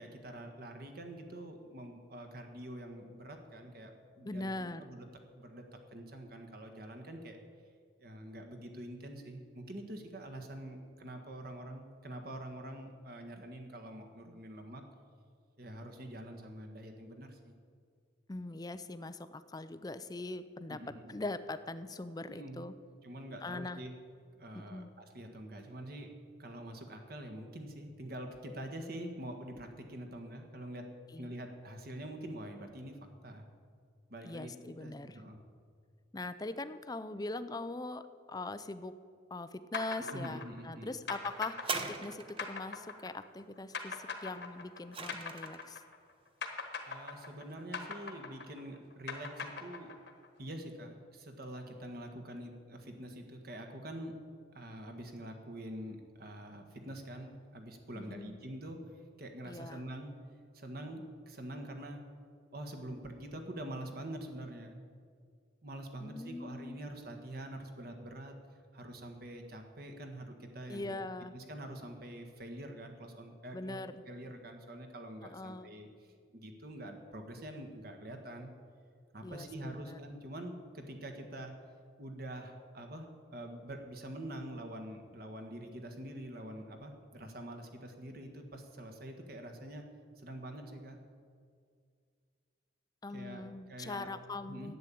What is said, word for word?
Kayak kita la lari kan gitu mem eee, kardio yang berat kan, kayak jantung kita Bener. berdetak berdetak kencang kan, kalau jalan kan kayak, ya nggak begitu intens sih. Mungkin itu sih Kak alasan kenapa orang-orang kenapa orang-orang, eee, nyaranin kalau mau nurunin lemak, ya harusnya jalan sama diet yang benar sih. Mmm, iya sih masuk akal juga sih pendapat Mhm. pendapatan sumber itu. Mhm, cuman nggak Eee, tahu nah sih, eee, mhm. asli atau enggak, cuman sih kalau masuk akal ya mungkin sih, tinggal kita aja sih mau dipraktekin atau enggak. Kalau ngelihat Iya. ngelihat hasilnya mungkin, wah berarti ini fakta. Balik Iya lagi ke sih kita sih, bener. heeh. Nah tadi kan kamu bilang kamu, eee, sibuk, eee, fitnes Mhm ya. Nah mhm terus mhm. apakah fitnes itu termasuk kayak aktivitas fisik yang bikin kamu rileks? Eee, sebenarnya sih bikin rileks itu iya sih Kak, setelah kita ngelakukan it eee, fitnes itu. Kayak aku kan, eee, habis ngelakuin, eee, fitnes kan, habis pulang dari Mhm. gym tuh kayak ngerasa Iya. senang senang senang karena, oh sebelum pergi tuh aku udah malas banget sebenarnya. Males banget sih kok hari ini Mmm. harus latihan, harus berat-berat, harus sampai capek kan, haru kita yang ikut Iya. fitnes kan harus sampai failure kan, close on eh close to Bener. failure kan, soalnya kalau nggak Heeh. sampai gitu nggak progresnya nggak kelihatan. Apa Iya sih sih harus bener. kan, cuman ketika kita udah apa, eee, ber bisa menang lawan lawan diri kita sendiri, lawan apa, rasa malas kita sendiri, itu pas selesai itu kayak rasanya senang banget sih Kak. Kayak Mmm, kayak cara kamu mhm?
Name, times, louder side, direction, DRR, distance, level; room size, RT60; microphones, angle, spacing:
voice 1, 0.0-5.1 5.3-7.4 8.0-14.8 15.6-17.6 20.7-21.2 22.3-22.6 23.0-23.9 24.4-26.1 26.4-30.9 31.2-33.0 33.2-33.4 34.1-34.5 34.8-35.4 40.0-41.0 46.8-49.9 50.4-54.2 54.5-58.8 59.2-60.2 60.5-62.0 62.5-64.8 65.6-68.3 68.7-70.9 71.3-73.8 74.1-75.9 76.3-78.5 79.1-81.5 82.0-89.9 90.2-91.0 93.1-93.4 93.7-94.1 94.5-94.7, right 1 dB, 50° right, 4 dB, 1.5 m, -45 dB
voice 2, 4.2-4.9 18.3-20.8 21.1-22.7 23.4-23.8 24.5-24.9 31.1-31.3 34.2-35.2 36.1-38.9 39.3-41.7 42.0-45.8 57.9-58.4 59.4-59.8 66.0-66.8 70.7-71.3 73.5-74.0 75.2-75.8 79.2-80.0 93.0-94.8, left 2 dB, 20° left, 12 dB, 0.5 m, -41 dB
sound 1, 39.7-46.1 46.4-50.3, left 4 dB, 60° left, 1.4 m, -41 dB
sound 2, 41.6-42.6 44.3-45.7 46.5-46.6, right 4 dB, 30° right, 0.8 m, -40 dB
11.0 x 8.9 x 8.5 m, 2.1 s
head